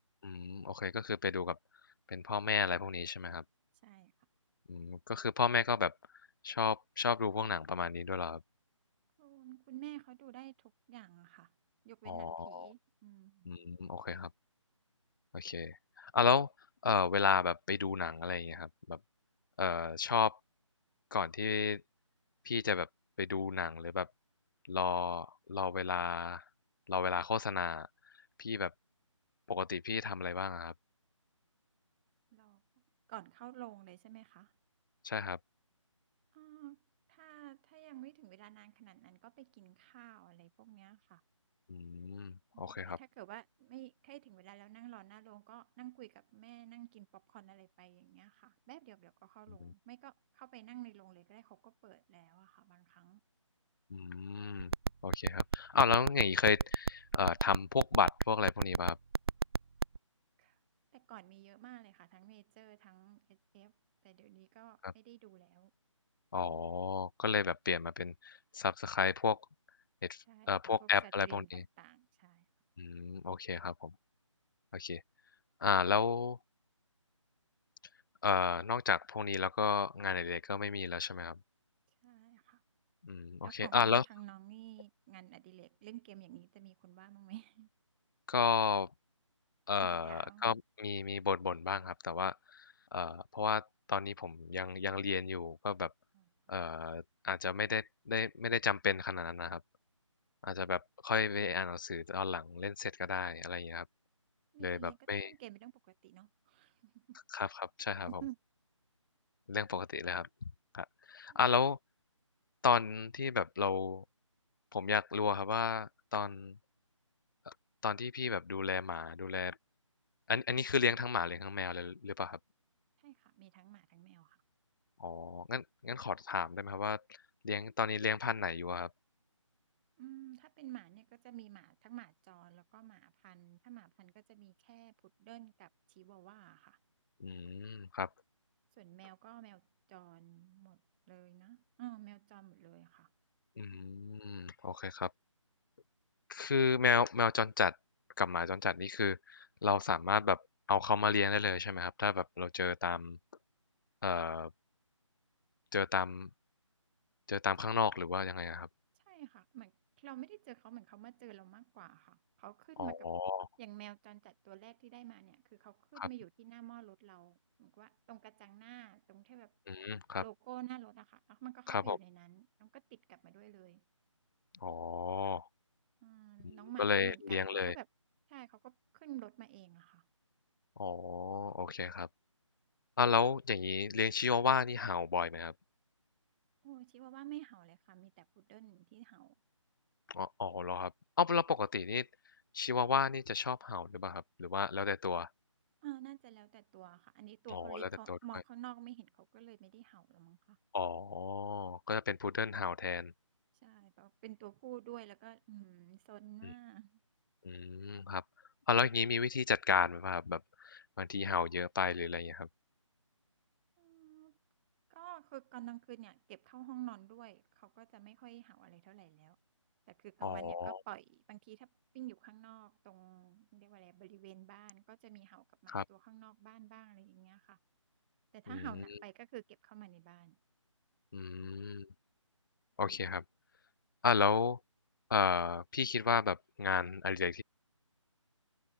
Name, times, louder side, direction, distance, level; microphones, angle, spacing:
voice 1, 0.2-1.6 2.1-3.4 4.7-5.9 6.4-8.4 12.1-12.7 13.5-14.3 15.3-16.5 16.8-19.0 19.6-20.4 21.1-21.8 22.5-22.9 23.2-24.1 24.7-26.4 26.9-27.9 28.4-28.7 29.5-30.7 35.0-35.4 41.7-43.0 49.6-49.7 53.9-54.7 55.0-59.0 64.8-64.9 66.3-69.4 70.1-71.6 72.8-73.9 74.7-75.0 75.6-76.4 78.2-81.4 83.0-84.0 88.3-88.9 89.7-95.9 96.5-99.6 100.4-103.8 104.6-105.3 107.3-108.1 109.5-110.3 110.7-111.8 112.6-114.0 114.7-116.5 117.5-117.6 117.8-119.5 120.3-122.4 125.0-127.0 127.4-128.9 137.2-138.1 143.6-145.1 146.3-147.8 148.2-150.4 150.7-153.2 154.0-154.5 155.7-156.3 157.3-158.7 162.8-163.5 166.0-166.1 169.7-170.2 171.7-172.0 174.6-175.5 176.4-176.5 176.8-177.7 180.8-182.1 183.0-185.5 190.1-190.9 191.2-192.1 192.5-195.3 197.5-198.2 200.7-203.1 207.4-208.2 208.7-212.5 220.2-220.8 225.7-225.8 228.5-228.6 231.1-231.9 232.8-233.2 234.0-234.6 235.1-237.4, left 6 dB, 40° left, 0.5 m, -33 dB
voice 2, 9.2-11.5 11.8-13.7 32.3-32.6 33.1-34.5 36.3-36.8 37.1-41.2 42.5-53.2 60.4-60.6 60.9-63.7 64.0-65.7 66.4-66.7 70.3-72.4 82.0-82.6 83.4-87.7 89.8-90.6 96.1-96.2 100.4-100.7 104.5-107.2 108.1-108.4 111.3-111.5 123.0-124.4 130.0-134.9 135.2-136.8 138.8-139.6 139.9-140.8 141.1-143.1 143.7-143.8 157.6-157.7 159.1-159.7 160.0-163.1 163.6-169.5 170.2-173.8 176.0-177.9 178.3-180.0 186.6-189.3 195.8-200.6 203.6-207.0 213.8-214.3 214.9-219.4 219.9-221.7 221.9-227.6 228.3-230.4 231.4-231.5, right 17 dB, 20° right, 4.5 m, -51 dB
sound 1, 54.6-60.0, right 4 dB, 50° right, 1.3 m, -29 dB
figure-of-eight pair, 155°, 17 cm